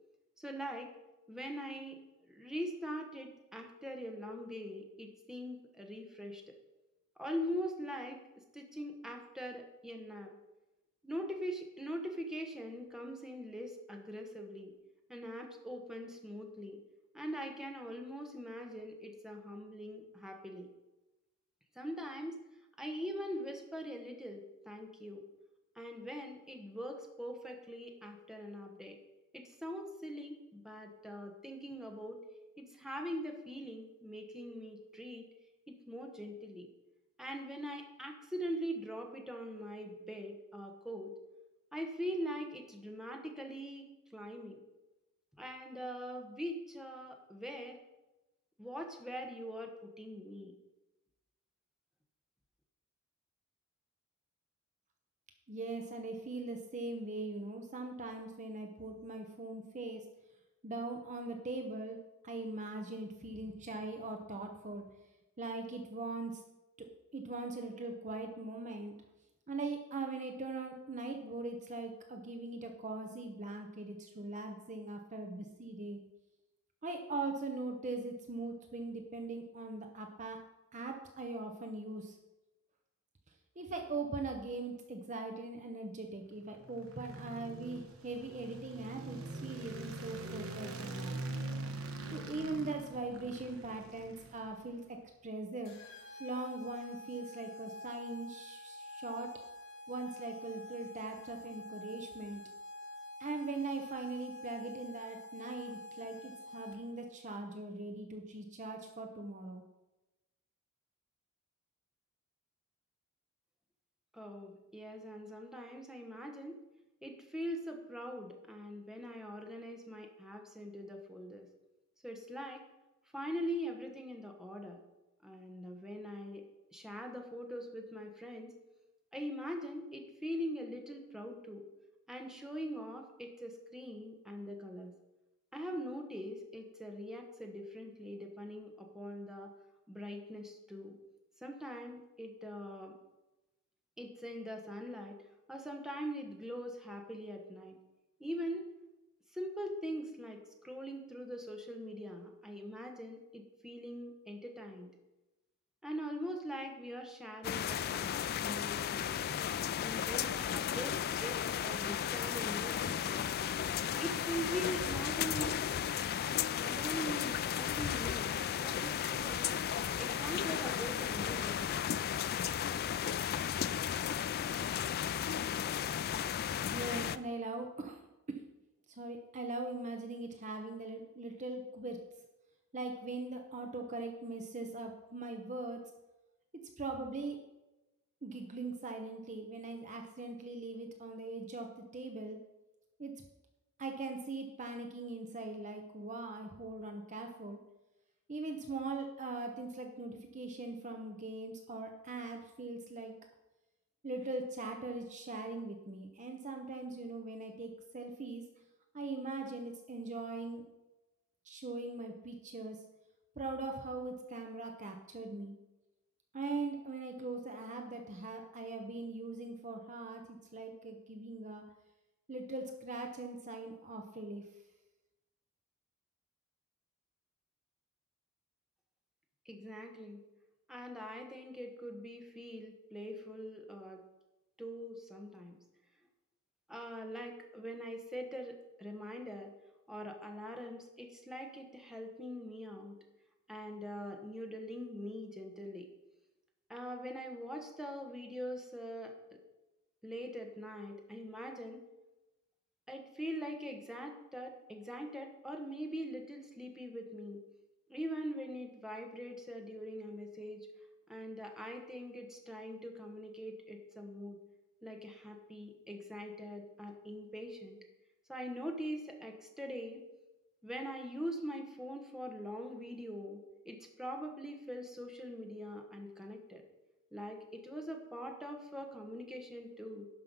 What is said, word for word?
So, like when I restarted after a long day, it seemed refreshed, almost like stitching after a nap. Notification notification comes in less aggressively and apps open smoothly, and I can almost imagine it's a humbling happily. Sometimes I even whisper a little thank you, and when it works perfectly after an update. It sounds silly, but uh, thinking about it's having the feeling making me treat it more gently. And when I accidentally drop it on my bed or coat, I feel like it's dramatically climbing, and uh, which uh, where watch where you are putting me. Yes, and I feel the same way, you know. Sometimes when I put my phone face down on the table, I imagine it feeling shy or thoughtful, like it wants to, it wants a little quiet moment. And I, uh, when I turn on night mode, it's like uh, giving it a cozy blanket. It's relaxing after a busy day. I also notice its mood swing depending on the app apps I often use. If I open a game, it's exciting and energetic. If I open a heavy, heavy editing app, it's serious and so focused. So even this vibration patterns uh, feels expressive. Long one feels like a sign, sh- short one's like a little taps of encouragement. And when I finally plug it in that night, it's like it's hugging the charger ready to recharge for tomorrow. Oh, yes, and sometimes I imagine it feels so proud and when I organize my apps into the folders. So it's like finally everything in the order. And when I share the photos with my friends, I imagine it feeling a little proud too and showing off its screen and the colors. I have noticed it reacts differently depending upon the brightness too. Sometimes it uh, it's in the sunlight, or sometimes it glows happily at night. Even simple things like scrolling through the social media, I imagine it feeling entertained and almost like we are sharing the fun and music. And when the updates break or disturb the emotions, it will be not only not only something new, but example about the music. Yes, and I love sorry, I love imagining it having the lit- little quirks. Like when the autocorrect messes up my words, it's probably giggling silently. When I accidentally leave it on the edge of the table, it's I can see it panicking inside, like wow, I hold on careful. Even small uh, things like notification from games or apps feels like little chatter is sharing with me. And sometimes, you know, when I take selfies, I imagine it's enjoying showing my pictures, proud of how its camera captured me. And when I close the app that ha- I have been using for hours, it's like uh, giving a little scratch and sign of relief. Exactly. And I think it could be feel playful uh, too sometimes. Uh, like when I set a reminder or alarms, it's like it helping me out and uh, noodling me gently. Uh, when I watch the videos uh, late at night, I imagine I'd feel like excited, excited or maybe little sleepy with me, even when it vibrates uh, during a message. And uh, I think it's trying to communicate its a mood, like happy, excited, or impatient. So I noticed yesterday when I use my phone for long video, it's probably felt social media and connected, like it was a part of uh, communication too.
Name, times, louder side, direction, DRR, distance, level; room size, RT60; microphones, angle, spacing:
voice 1, 0.4-0.9 1.3-6.6 7.2-8.2 8.5-10.3 11.0-14.7 15.1-16.8 17.1-20.7 21.7-22.4 22.8-25.2 25.7-29.0 29.3-32.2 32.6-35.2 35.7-36.7 37.2-41.1 41.7-44.6 45.4-47.8 48.6-50.5 114.1-116.6 117.0-121.5 122.0-122.6 123.1-124.8 125.2-126.4 126.7-128.5 129.1-131.6 132.1-134.9 135.5-139.5 139.9-141.0 141.4-142.9 144.0-145.2 145.5-147.8 148.2-148.6 149.3-154.9 155.8-159.3 159.8-163.2 164.0-165.6 166.6-169.5 170.0-171.8 229.4-230.2 230.7-234.0 234.6-235.5 236.7-239.5 239.9-243.0 243.5-245.9 246.7-249.4 250.0-251.8 252.9-257.4 257.9-260.7 261.1-264.4 264.8-267.8 268.3-270.0 270.6-276.6 277.1-280.1, equal, 5° right, 2 dB, 1.2 m, -43 dB
voice 2, 55.5-60.1 60.6-62.0 62.2-64.9 65.4-66.4 66.8-66.9 67.1-68.9 69.5-76.0 76.8-80.4 80.7-82.2 83.6-91.2 92.1-95.8 96.2-99.3 99.9-102.4 103.2-109.6 176.7-178.0 178.3-178.4 178.9-182.0 182.7-185.9 186.8-187.4 188.2-192.4 193.0-193.1 193.8-197.6 198.3-203.1 204.0-208.5 208.9-210.6 211.5-212.8 213.4-215.6 216.3-221.6 222.3-224.5, right 3 dB, 35° right, 4 dB, 0.8 m, -41 dB
sound 1, 86.4-94.8, right 2 dB, 70° right, 1.0 m, -43 dB
sound 2, 95.7-107.0, left 1 dB, 65° left, 1.7 m, -48 dB
sound 3, 157.4-177.2, left 9 dB, 45° left, 0.3 m, -34 dB
11.5 x 5.7 x 5.4 m, 0.99 s
head